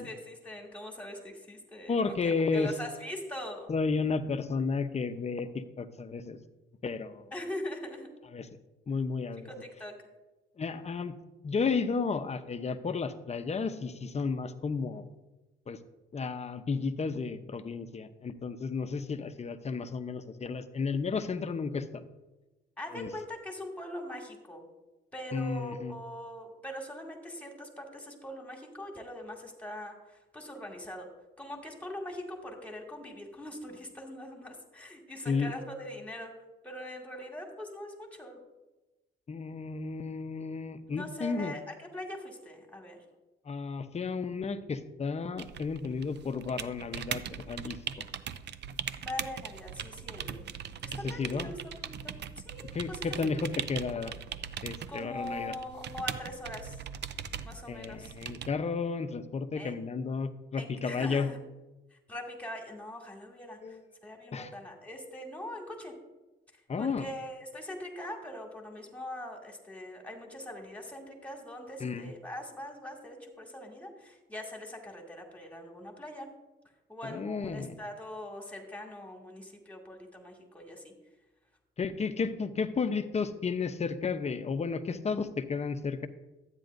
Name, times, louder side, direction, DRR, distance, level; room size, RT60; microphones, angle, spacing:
voice 1, 0.0-3.7 7.3-8.1 9.4-9.9 22.8-24.7 25.1-31.1 31.4-36.3 36.6-38.4 40.9-43.0 49.0-50.5 50.8-52.2 52.4-53.0 54.9-56.8 57.4-58.1 59.5-59.7 60.6-61.4 61.9-66.0 66.5-76.3 76.9-80.9, left 1 dB, 5° left, 1 dB, 2.1 m, -42 dB
voice 2, 1.9-2.7 3.7-6.4 6.8-7.3 8.3-8.5 8.9-9.5 10.6-11.2 11.4-15.1 15.7-15.8 16.1-22.0 22.9-23.1 25.3-26.0 35.3-35.5 39.3-41.5 43.5-48.1 51.0-51.5 52.7-54.1 54.6-55.5 57.7-61.3 63.6-63.8 64.3-64.5 66.7-67.1 71.8-72.1 77.0-77.8 81.8-86.1, left 4 dB, 35° left, 9 dB, 0.7 m, -32 dB
sound 1, 45.4-58.5, right 9 dB, 60° right, 0.5 m, -40 dB
12.0 x 9.0 x 2.6 m, 1.1 s
cardioid pair, 90°, 20 cm